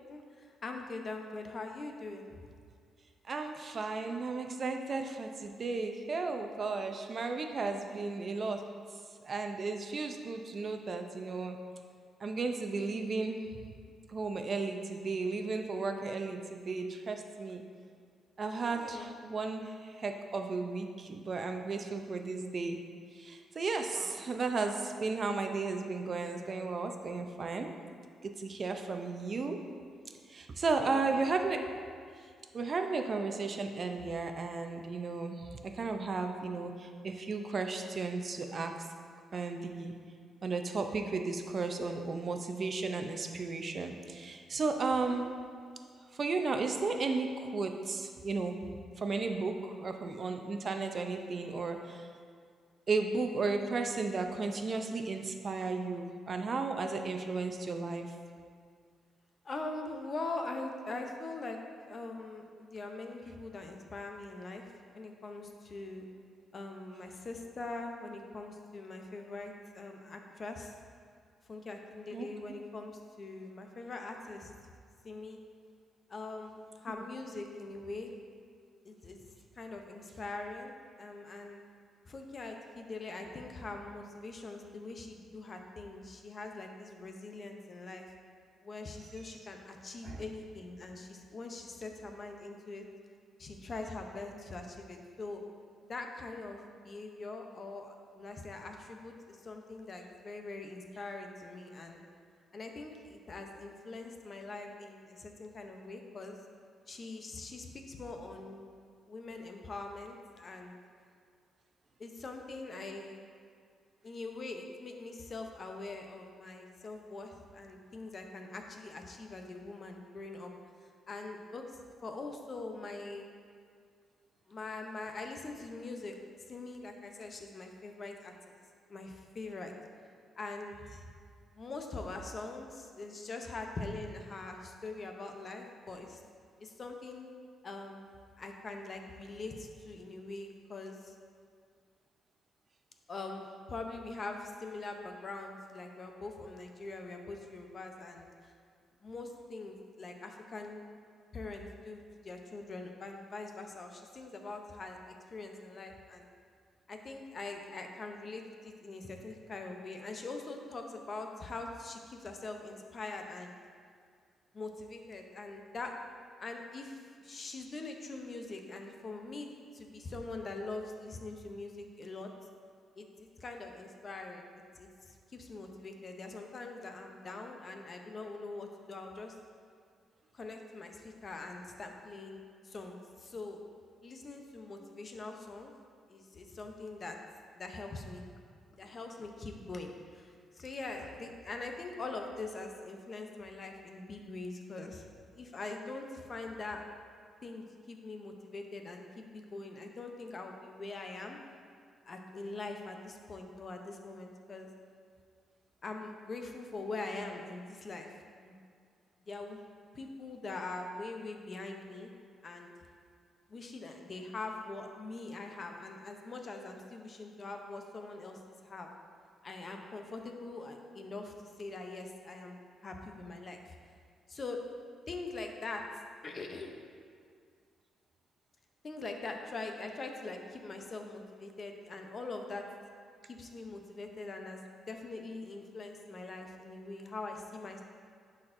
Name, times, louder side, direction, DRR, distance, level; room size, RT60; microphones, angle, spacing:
voice 1, 0.0-2.4 18.7-19.2 23.9-24.2 30.8-31.2 44.8-45.2 59.4-61.6 61.9-66.0 66.5-70.7 71.5-74.5 75.0-75.4 76.1-78.1 78.8-79.2 79.6-80.7 81.0-81.6 82.1-88.1 88.6-92.8 93.4-95.4 95.8-102.0 102.5-106.4 106.9-108.7 109.1-110.8 112.0-113.2 114.0-120.5 121.1-123.3 124.5-126.1 126.5-128.3 128.9-129.7 130.4-131.1 131.6-136.2 136.6-137.3 137.6-138.1 138.4-141.1 143.1-148.5 149.0-150.8 151.3-156.3 156.9-163.6 164.5-166.0 166.4-172.3 173.0-174.4 174.7-179.4 180.3-183.6 184.0-185.7 186.1-187.2 187.6-188.3 188.8-195.1 195.3-196.8 197.4-201.4 202.1-204.7 205.8-208.1 208.4-208.5 209.3-212.1 212.4-212.7 213.5-218.9 219.4-223.8 224.3-224.6 225.1-225.8 226.2-226.7 228.8-232.6 233.3-237.8, left 3 dB, 35° left, 4 dB, 0.6 m, -43 dB
voice 2, 3.3-8.6 9.2-11.6 12.2-13.6 14.1-17.6 18.4-22.8 23.2-27.7 28.2-29.6 30.3-31.6 32.5-38.9 39.3-39.9 40.4-45.3 46.1-48.6 49.0-52.1 52.9-58.1 72.1-72.3 90.0-90.2, right 3 dB, 40° right, 5 dB, 0.5 m, -34 dB
10.0 x 4.3 x 2.6 m, 2.1 s
cardioid pair, 120°, 0 cm